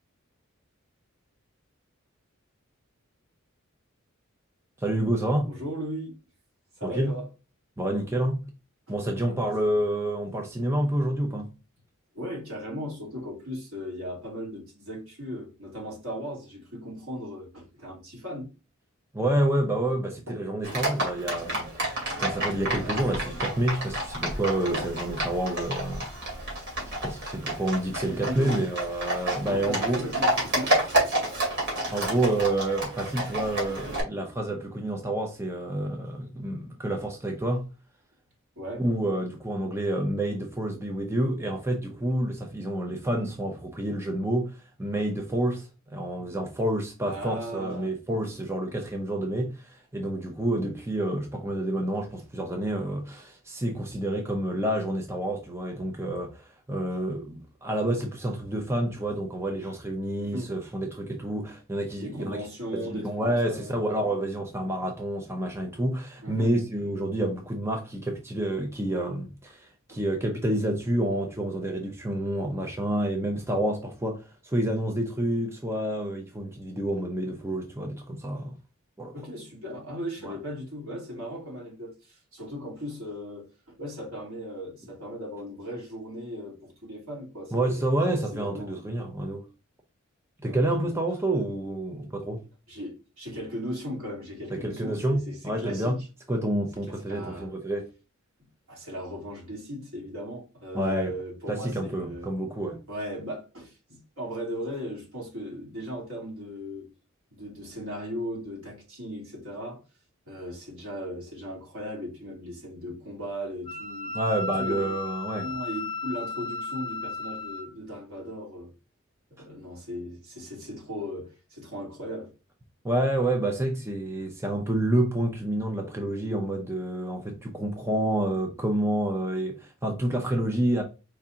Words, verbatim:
Salut Hugo, ça va? Bonjour Louis, ça va et Tranquille? toi? Bah nickel, hein. Bon, ça te dit on parle, euh, on parle cinéma un peu aujourd'hui ou pas? Ouais, carrément, surtout qu'en plus, euh, il y a pas mal de petites actus, euh, notamment Star Wars. J'ai cru comprendre euh, que t'es un petit fan. Ouais, ouais, bah ouais, bah c'était la journée Star Wars, là, il y a, comment ça s'appelle, il y a quelques jours, là, c'est le quatre mai, je sais pas si c'est pourquoi euh, c'est la journée Star Wars, euh, je pense que c'est pourquoi on dit que c'est le quatre mai, mais euh, bah et en gros, Complètement fou. en gros, euh, facile, tu vois, euh, la phrase la plus connue dans Star Wars, c'est euh, que la force soit avec toi. Ouais, Ou euh, du coup en anglais euh, May the Force be with you. Et en fait, du coup, le, ça, ils ont, les fans sont appropriés le jeu de mots May the Force, en faisant Force, pas Force, euh, mais ah, Force, c'est genre le quatrième jour de mai. Et donc, du coup, euh, depuis euh, je sais pas combien d'années maintenant, je pense plusieurs années, euh, c'est considéré comme la journée Star Wars, tu vois. Et donc, euh, euh, à la base, c'est plus un truc de fans, tu vois. Donc, en vrai, les gens se réunissent, euh, font des trucs et tout. Il y en a qui, des il y en a qui conventions, vas-y, des trucs comme ouais, c'est ça. ça, ou alors, euh, vas-y, on se fait un marathon, on se fait un machin et tout. Mais Mhm. c'est- aujourd'hui, il y a beaucoup de marques qui, capitil- qui, euh, qui euh, capitalisent là-dessus en, tu vois, en faisant des réductions, en machin. Et même Star Wars, parfois, soit ils annoncent des trucs, soit euh, ils font une petite vidéo en mode Made of Force, tu vois, des trucs comme ça. Voilà Ok, quoi. super. Ah ouais, je savais Ouais. pas du tout. Ouais, c'est marrant comme anecdote. Surtout qu'en plus, euh, ouais, ça permet, euh, ça permet d'avoir une vraie journée euh, pour tous les fans, quoi. Ça Ouais, ça, fait, ouais, ça c'est fait un truc de se vraiment. réunir. Ouais, de ouf. T'es calé un peu Star Wars, toi, ou pas trop? J'ai, j'ai quelques notions quand même. J'ai T'as quelques quelques notions. C'est, notions? c'est, c'est Ouais, t'aimes bien. classique. C'est quoi ton, C'est ton classique. préféré, ton film Ah. préféré? Ah, c'est la revanche des Sith, évidemment. Ouais, Euh, pour moi, classique un c'est peu, comme le. beaucoup, ouais. Ouais, bah, en vrai de vrai, je pense que déjà en termes de, de, de scénario, de d'acting, et cetera, euh, c'est déjà, c'est déjà incroyable. Et puis même les scènes de combat, et tout, Ouais, bah tout le. le. Ouais. Et du coup, l'introduction du personnage de, de Dark Vador, euh, euh, non, c'est c'est c'est- c'est trop, euh, c'est trop incroyable. Ouais, ouais, bah c'est vrai que c'est c'est un peu le point culminant de la prélogie en mode euh, en fait tu comprends euh, comment euh, et- enfin toute la prélogie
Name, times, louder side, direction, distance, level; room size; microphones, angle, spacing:
voice 1, 4.8-5.6 6.8-7.2 7.8-8.5 8.9-11.5 19.1-26.1 27.0-30.0 31.9-37.7 38.8-62.5 62.7-78.5 79.0-79.1 80.2-80.3 87.5-89.5 90.4-92.4 94.5-96.0 96.3-97.9 100.7-101.1 101.5-102.8 114.1-115.5 122.8-130.8, right 1 dB, 10° right, 0.6 m, -28 dB
voice 2, 5.5-6.2 6.7-7.3 8.9-9.0 9.3-9.5 12.1-18.5 20.3-20.4 24.6-24.9 26.8-27.0 28.3-28.6 29.4-30.8 31.4-31.5 38.6-38.8 47.1-47.9 51.9-52.0 60.2-60.5 62.0-63.7 66.2-66.6 69.9-70.0 79.1-87.9 88.3-89.0 90.4-91.0 92.7-96.0 96.9-97.5 98.7-102.3 102.9-106.9 107.3-109.8 110.3-114.2 114.6-114.9 115.4-118.7 119.3-122.3, equal, 75° right, 2.8 m, -37 dB
Livestock farm animals working animals, 20.6-34.0, right 1 dB, 55° right, 2.5 m, -30 dB
Wind instrument woodwind instrument, 113.7-117.7, left 3 dB, 20° left, 1.2 m, -34 dB
4.8 x 3.6 x 2.8 m
head